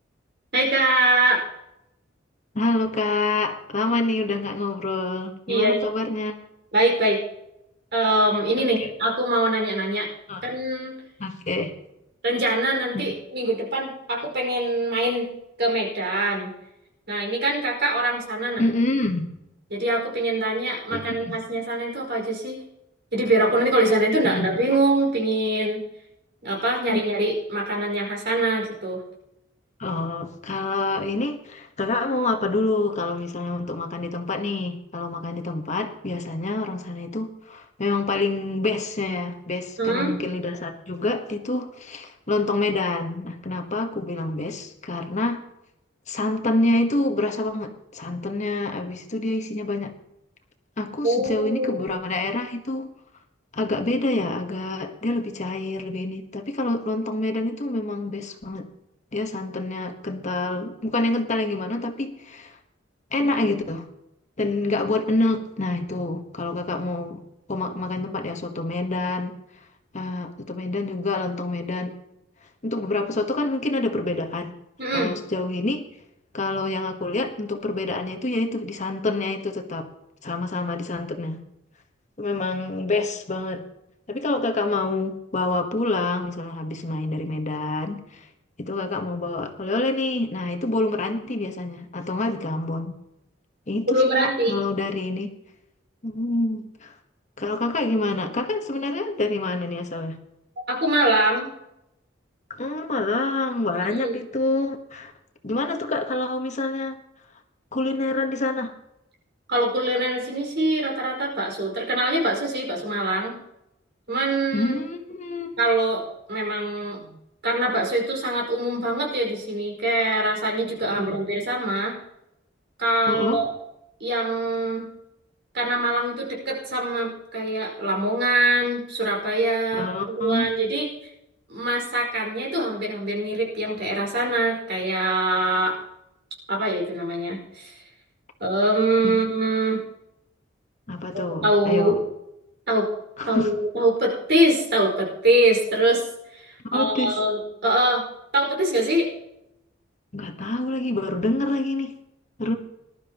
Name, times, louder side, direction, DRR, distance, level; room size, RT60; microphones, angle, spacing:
voice 1, 0.5-1.4 5.5-5.8 6.7-7.2 7.9-10.1 10.4-10.9 12.2-15.3 15.6-16.5 17.1-18.6 19.7-22.6 23.1-25.8 26.4-29.0 39.8-40.1 51.0-51.8 74.8-75.1 93.9-94.6 100.7-101.5 103.9-104.2 109.5-113.3 114.1-114.8 115.6-116.0 116.3-117.1 117.4-121.9 122.8-123.5 124.0-124.9 125.5-131.1 131.5-135.8 136.5-137.7 138.4-139.8 141.1-142.0 142.7-142.9 143.3-146.0 146.3-148.0 148.3-149.1, right 1 dB, 60° right, -1 dB, 5.0 m, -23 dB
voice 2, 2.5-6.4 8.6-8.9 10.3-10.5 11.2-11.7 12.9-13.0 18.6-19.3 20.9-21.4 24.2-24.5 26.9-27.0 29.8-45.4 46.1-49.9 50.8-52.9 53.5-58.7 59.1-62.6 63.1-63.9 64.4-67.2 67.5-69.4 69.9-71.9 72.6-74.5 74.9-75.8 76.3-79.9 80.2-81.4 82.2-83.6 84.1-88.3 88.6-92.9 93.7-95.3 96.0-96.9 97.4-100.2 102.5-105.1 105.4-107.0 107.7-108.7 114.5-115.5 120.9-121.2 123.1-123.5 129.7-130.5 139.0-139.2 140.9-142.0 143.2-143.5 146.7-147.2 150.1-151.9 152.4-152.6, left 2 dB, 40° left, 5 dB, 1.2 m, -27 dB
20.5 x 12.0 x 3.0 m, 0.85 s
head